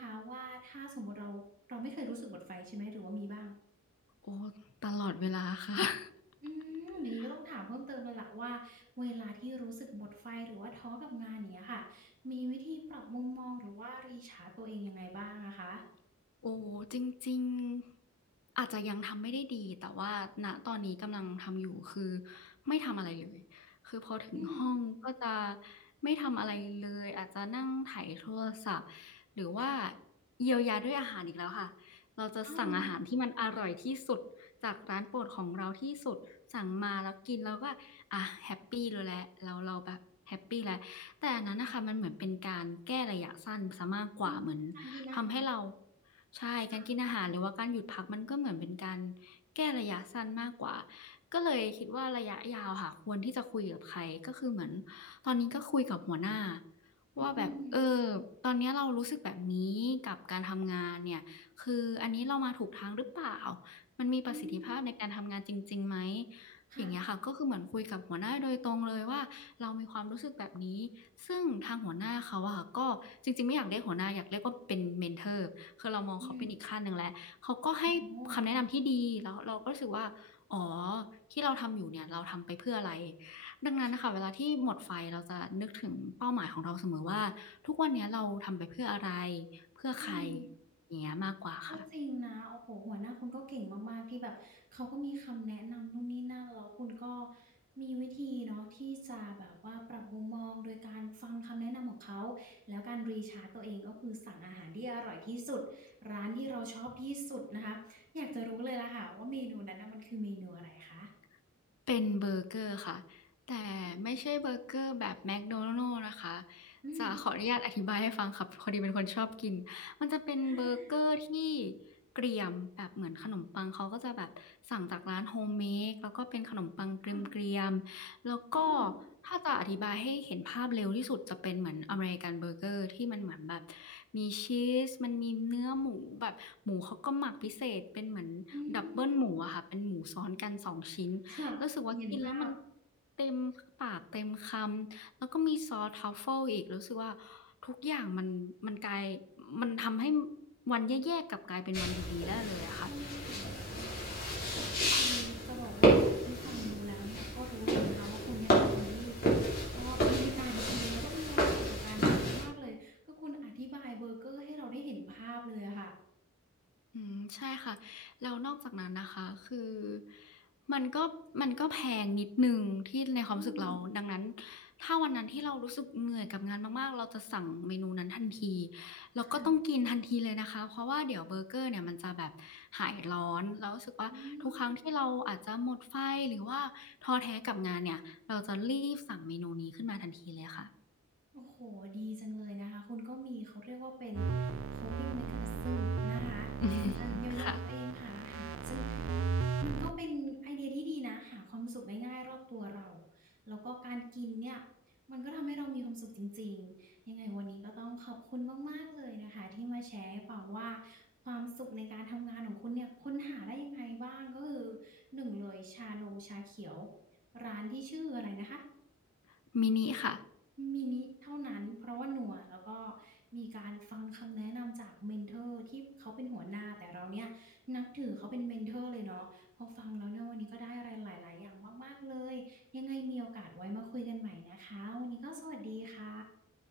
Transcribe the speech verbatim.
คะว่าถ้าสมมุติเรา เราไม่เคยรู้สึกหมดไฟใช่ไหม หรือว่ามีบ้าง? โอ้ ตลอดเวลา ค่ะ อืม อย่างงี้ก็ต้องถามเพิ่มเติมเลยล่ะว่า เวลาที่รู้สึกหมดไฟ หรือว่าท้อกับงาน อย่างเงี้ยค่ะ มีวิธีปรับมุมมอง หรือว่า recharge ตัวเองยังไงบ้างอะคะ? โอ้ จริง ๆ อาจจะยังทำไม่ได้ดี แต่ว่า ณ ตอนนี้กำลังทำอยู่ คือไม่ทำอะไรเลย คือพอถึงอืห้องม ก็จะไม่ทำอะไรเลย อาจจะนั่งไถโทรศัพท์ หรือว่าเยียวยาด้วยอาหารอีกแล้วค่ะ เราจะอ๋สั่งอาหารอ ที่มันอร่อยที่สุด จากร้านโปรดของเราที่สุด สั่งมาแล้วกินแล้วก็ อะ แฮปปีรู้แล้ว เรา เราแบบแฮปปีแล้ว แต่อันนั้นน่ะค่ะมันเหมือนเป็นการแก้ระยะสั้นเสียมากกอวื่า ม เหมือนการกินอาทำใหหา้เรา ร ใช่ การกินอาหาร หรือว่าการหยุดพัก มันก็เหมือนเป็นการแก้ระยะสั้นมากกว่า ก็เลยคิดว่าระยะยาวค่ะ ควรที่จะคุยกับใคร ก็คือเหมือนตอนนี้ก็คุยกับหัวหน้าอืว่าแบบ "เอม อ ตอนเนี้ยเรารู้สึกแบบนี้กับการทำงานเนี่ย คืออันนี้เรามาถูกทางหรือเปล่า? มันมีปอืระสิทธิภาพในม การทำงานจริง ๆ ไหม?" คอย่่างเงี้ยะ ค่ะ ก็คือเหมือนคุยกับหัวหน้าโดยตรงเลยว่า เรามีความรู้สึกแบบนี้ ซึ่งทางหัวหน้าเขาอะค่ะ ก็จริง ๆ ไม่อยากเรียกหัวหน้า อยากเรียกว่าเป็นเมนทอร์ คือเรามองเขาเป็นอีกอืม ขั้นหนึ่งแล้ว เขาก็ใหอ้คำแนะนำที่ดี แล้วเราก็รู้สึกว่า อ๋อ ที่เราทำอยู่เนี่ย เราทำไปเพื่ออะไร ดังนั้นน่ะค่ะ เวลาที่หมดไฟเราจะนึกถึงเป้าหมายของเราเสมอว่า ทุกวันเนี้ยเราทำไปเพื่ออะไร เพื่ออืใคร ม อย่างเงี้ยมากกว่ากค็่ะ จริงนะ โอ้โฮ หัวหน้าคุณก็เก่งมาก ๆ ที่แบบเขาก็มีคำแนะนำนู่นนี่นั่น แล้วคุณก็มีวิธีเนาะที่จะแบบว่าปรับมุมมอง โดยการฟังคำแนะนำของเขา แล้วการ recharge ตัวเอง ก็คือสั่งอาหารที่อร่อยที่สุด ร้านที่เราชอบที่สุดนะคะ อยากจะรู้เลยล่ะค่ะว่าเมนูนั้นน่ะมันคือเมนูอะไรคะ? เป็นเบอร์เกอร์ค่ะ แต่ไม่ใช่เบอร์เกอร์แบบแมคโดนัลด์นะคะ จะขออืม อนุญาตอธิบายให้ฟังค่ะ พอดีเป็นคนชอบกิน มันจะเป็นเบอร์เกอร์ที่เกรียมแบบเหมือนขนมปัง เขาก็จะแบบสั่งจากร้าน Home-make แล้วก็เป็นขนมปังเกรียม ๆ แล้วกอื็ม ถ้าจะอธิบายให้เห็นภาพเร็วที่สุด จะเป็นเหมือนอเมริกันเบอร์เกอร์ที่มันเหมือนแบบมีชีส มันมีเนื้อหมูแบบหมูเขาก็หมักพิเศษเป็นเหมือนอืดับเบิลหมูม อะค่ะ เป็นหมูซ้อนกัน สอง ชิ้น ค่ะ รู้สึกว่าเห็นภกินแล้วามันพ เต็มปากเต็มคำ แล้วก็มีซอส Truffle อีก รู้สึกว่าทุกอย่างมัน มันกลาย มันทำให้วันแย่ ๆ กลับกลายเป็นวันดี ๆ ได้เลยอะค่ะ อืม คือจะบอกว่าจากที่ฟังดูแล้วเนี่ย ก็รู้เลยนะคะว่าคุณเนี่ยเป็นคนที่ชอบที่ในการกิน แล้วก็มีความสุขกับการกินมาก ๆ เลย คือคุณอธิบายเบอร์เกอร์ให้เราได้เห็นภาพเลยอะค่ะ อืม ใช่ค่ะ แล้วนอกจากนั้นนะคะ คือมันก็ มันก็แพงนิดหนึ่งที่ในความรู้สึกเรา อืม ดังนั้นถ้าวันนั้นที่เรารู้สึกเหนื่อยกับงานมาก ๆ เราจะสั่งเมนูนั้นทันที แล้วคก็่ต้องะ กินทันทีเลยนะคะ เพราะว่าเดี๋ยวเบอร์เกอร์เนี่ยมันจะแบบหายร้อน เรารู้สึกว่าอืทุกครั้งที่ม เราอาจจะหมดไฟ หรือว่าท้อแท้กับงานเนี่ย เราจะรีบสั่งเมนูนี้ขึ้นมาทันทีเลยค่ะ โอ้โฮ ดีจังเลยนะคะ คุณก็มี เขาเรียกว่าเป็น coping mechanism นะคะในการเยียวยคา่ะ ตัวเอง หาอาหาร ซึ่งมันก็เป็นไอเดียที่ดีนะ หาความสุขง่าย ๆ รอบตัวเรา แล้วก็การกินเนี่ย มันก็ทำให้เรามีความสุขจริง ๆ ยังไงวันนี้ก็ต้องขอบคุณมาก ๆ เลยนะคะ ที่มาแชร์ให้ฟังว่า ความสุขในการทำงานของคุณเนี่ย คุณหาได้ยังไงบ้าง ก็คือ หนึ่ง เลย ชานมชาเขียว ร้านที่ชื่ออะไรนะคะ? มินิค่ะ มินิเท่านั้น เพราะว่านัว แล้วก็มีการฟังคำแนะนำจากเมนทอร์ที่เขาเป็นหัวหน้า แต่เราเนี่ยนับถือเขาเป็นเมนทอร์เลยเนาะ พอฟังแล้วเนี่ยวันนี้ก็ได้อะไรหลาย ๆ อย่างมาก ๆ เลย ยังไงมีโอกาสไว้มาคุยกันใหม่นะคะ วันนี้ก็สวัสดีค่ะ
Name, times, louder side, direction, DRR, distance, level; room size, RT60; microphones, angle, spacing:
voice 1, 0.0-1.4 1.7-3.5 6.4-15.8 24.3-24.6 29.6-29.7 32.4-32.9 44.2-45.4 46.7-46.8 57.2-57.8 64.3-64.8 66.7-66.9 76.2-76.5 78.1-78.4 83.9-84.1 90.0-90.5 91.7-111.1 113.8-113.9 116.8-117.1 120.4-120.8 127.0-127.2 128.5-128.9 138.5-139.2 141.3-141.6 141.9-142.5 152.9-153.9 154.6-165.9 173.3-173.8 179.3-179.5 184.1-184.8 191.3-196.5 196.8-199.1 199.6-204.6 205.1-216.9 217.3-218.6 220.6-236.2, right 1 dB, 35° right, 0 dB, 1.5 m, -42 dB
voice 2, 4.8-6.1 16.4-17.8 18.6-30.0 30.4-36.2 36.5-40.0 40.3-45.7 46.3-56.6 57.2-81.1 81.3-90.5 90.9-91.8 111.9-113.2 113.5-121.7 122.2-128.9 129.2-142.6 143.2-143.5 143.8-150.3 150.7-153.4 166.9-170.4 170.7-190.7 196.6-197.6 219.5-220.2, left 5 dB, 90° left, 12 dB, 0.6 m, -36 dB
sound 1, 151.7-162.4, right 1 dB, 45° left, 2.4 m, -31 dB
sound 2, 194.1-199.9, right 5 dB, 65° right, 0.4 m, -36 dB
13.5 x 5.8 x 3.0 m, 0.77 s
head